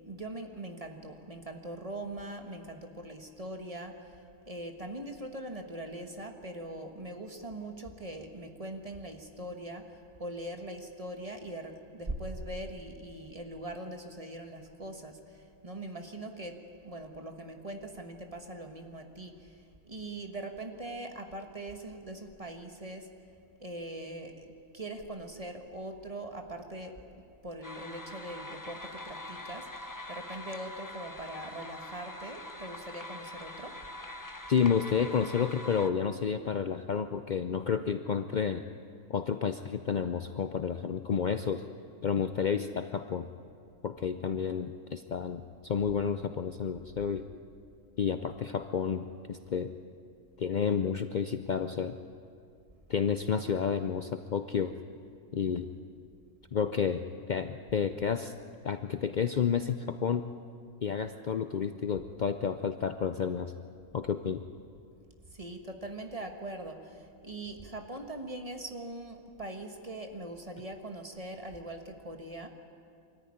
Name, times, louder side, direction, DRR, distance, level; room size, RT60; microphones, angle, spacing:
voice 1, 0.0-4.1 4.4-23.1 23.6-27.0 27.4-33.8 65.3-72.5, right 1 dB, 25° right, 5 dB, 1.5 m, -42 dB
sound 1, 27.6-35.9, left 1 dB, 15° left, 0.7 m, -44 dB
voice 2, 34.5-38.6 39.1-41.7 42.0-43.3 43.8-47.3 48.0-49.7 50.4-52.0 52.9-54.8 55.3-55.7 56.5-58.3 58.6-60.3 60.8-63.5 63.9-64.4, left 7 dB, 80° left, 9 dB, 0.4 m, -30 dB
24.0 x 14.0 x 9.9 m, 2.4 s
omnidirectional pair, 1.6 m